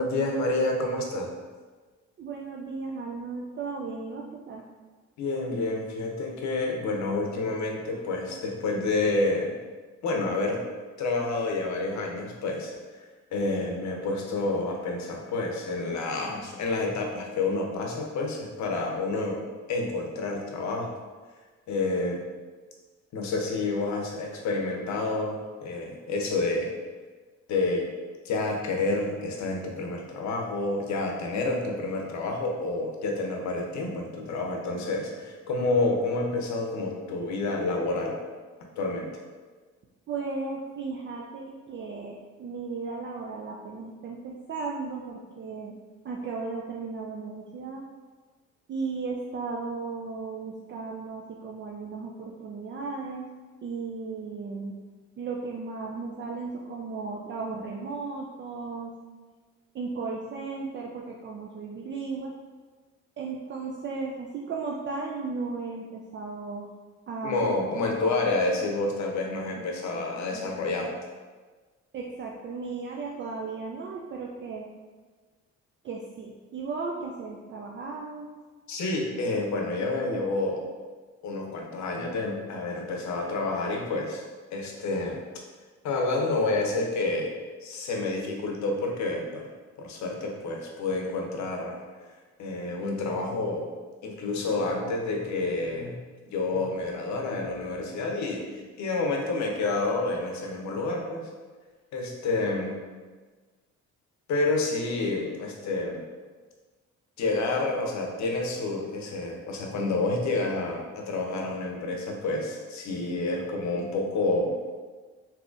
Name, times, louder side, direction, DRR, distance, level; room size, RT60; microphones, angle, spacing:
voice 1, 0.0-1.3 5.2-9.6 10.0-10.6 11.0-12.7 13.3-19.4 19.7-20.9 21.7-22.2 23.1-26.7 27.5-27.9 28.2-38.2 38.8-39.1 67.2-71.0 78.7-80.6 81.2-84.2 84.5-85.2 85.8-87.3 87.6-89.5 89.8-91.8 92.4-93.7 94.0-96.0 96.3-101.3 101.9-102.8 104.3-106.0 107.2-114.6, left 2 dB, 70° left, 1 dB, 0.7 m, -29 dB
voice 2, 2.2-4.6 40.1-45.8 46.0-47.8 48.7-53.2 53.6-54.8 55.2-58.9 59.7-62.3 63.2-66.7 67.1-67.6 68.0-68.1 71.9-74.6 75.8-78.3, right 4 dB, 40° right, -2 dB, 0.4 m, -35 dB
3.7 x 2.8 x 2.5 m, 1.4 s
cardioid pair, 90°, 30 cm